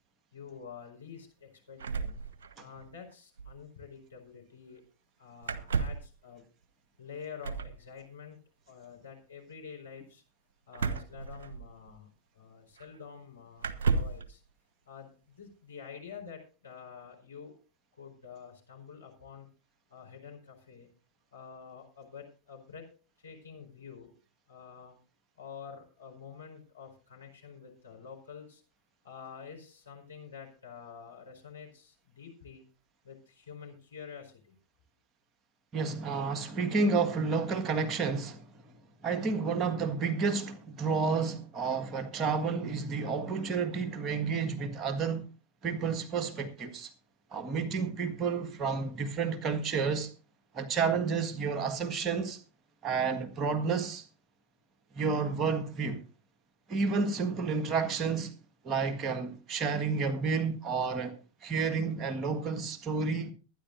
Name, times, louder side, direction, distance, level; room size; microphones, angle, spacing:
voice 1, 0.3-2.1 2.6-4.8 5.2-6.4 7.0-8.4 8.7-10.2 10.7-14.4 14.9-17.6 17.9-19.5 19.9-20.9 21.3-22.9 23.2-24.1 24.5-25.0 25.4-28.6 29.0-32.6 33.0-34.6, left 6 dB, 75° left, 4.8 m, -48 dB
sound 1, 1.8-2.9 3.1-3.2 3.4-3.6 5.4-6.1 7.4-7.8 10.7-11.9 12.8-12.9 13.6-14.3, right 4 dB, 60° right, 1.1 m, -32 dB
voice 2, 35.7-38.5 39.0-45.2 45.6-46.9 47.3-50.1 50.5-52.4 52.8-54.0 54.9-56.0 56.7-58.3 58.6-61.1 61.4-63.3, right 5 dB, 30° right, 1.6 m, -30 dB
23.0 x 10.0 x 2.6 m
figure-of-eight pair, 90°, 0 cm